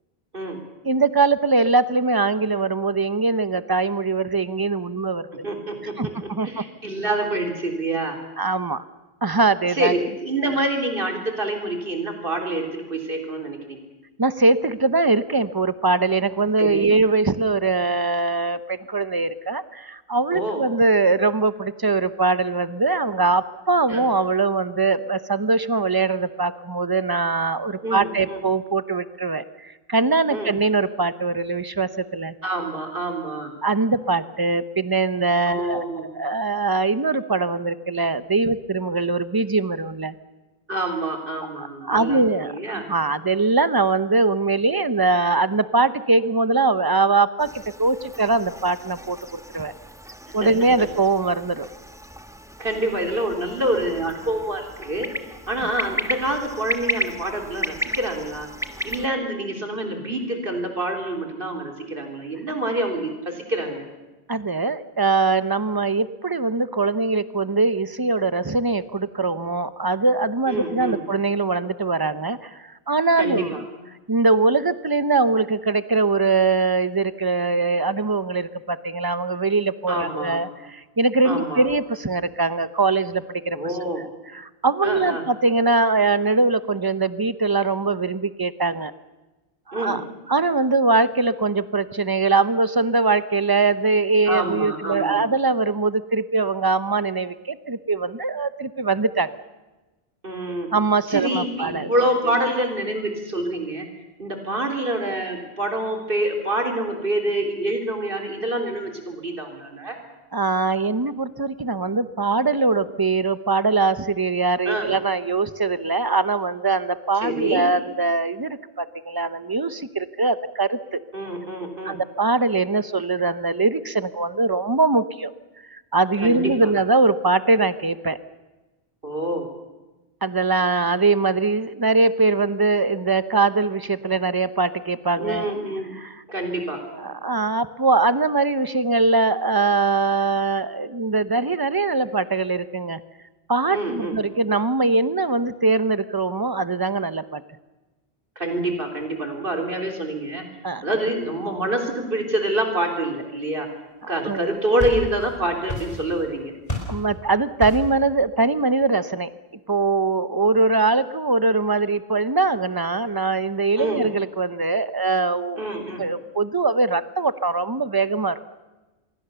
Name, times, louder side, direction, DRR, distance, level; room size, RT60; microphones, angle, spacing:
voice 1, 0.8-5.3 6.0-6.6 8.4-8.8 9.2-10.0 14.2-32.3 33.6-40.2 41.6-42.5 42.9-47.5 47.8-49.7 50.3-51.7 64.3-73.5 74.1-83.6 84.0-84.1 84.3-88.9 89.7-90.0 90.3-99.4 100.7-101.9 110.3-121.0 121.8-125.3 125.7-128.2 130.2-135.5 136.0-136.2 136.8-143.0 143.5-147.4 150.6-150.9 154.0-154.5 156.9-159.3 159.7-165.6 166.0-168.4, right 3 dB, 25° right, 14 dB, 0.8 m, -22 dB
voice 2, 5.4-8.2 9.7-13.8 16.6-16.9 20.3-20.6 23.9-24.0 27.8-28.4 30.3-30.5 32.4-33.5 35.5-36.1 40.7-42.8 50.3-50.5 52.6-58.5 58.8-63.8 70.5-71.0 73.2-73.6 79.9-80.4 81.2-81.7 83.5-84.0 84.8-85.2 89.7-90.0 94.3-95.3 100.2-100.7 101.1-103.9 104.2-110.0 114.7-114.9 117.2-117.7 121.1-122.0 126.2-126.7 129.0-129.5 135.2-136.0 136.3-136.8 143.7-144.2 148.4-150.4 150.8-153.7 154.1-156.6 163.8-164.0 165.6-166.1, right 1 dB, 60° right, 4 dB, 3.8 m, -26 dB
sound 1, 47.4-59.1, equal, 5° right, 1.0 m, -34 dB
sound 2, 154.4-155.3 155.7-156.3 156.7-157.0 157.6-158.0, left 1 dB, 35° left, 6.3 m, -30 dB
26.0 x 23.0 x 7.0 m, 1.1 s
omnidirectional pair, 1.1 m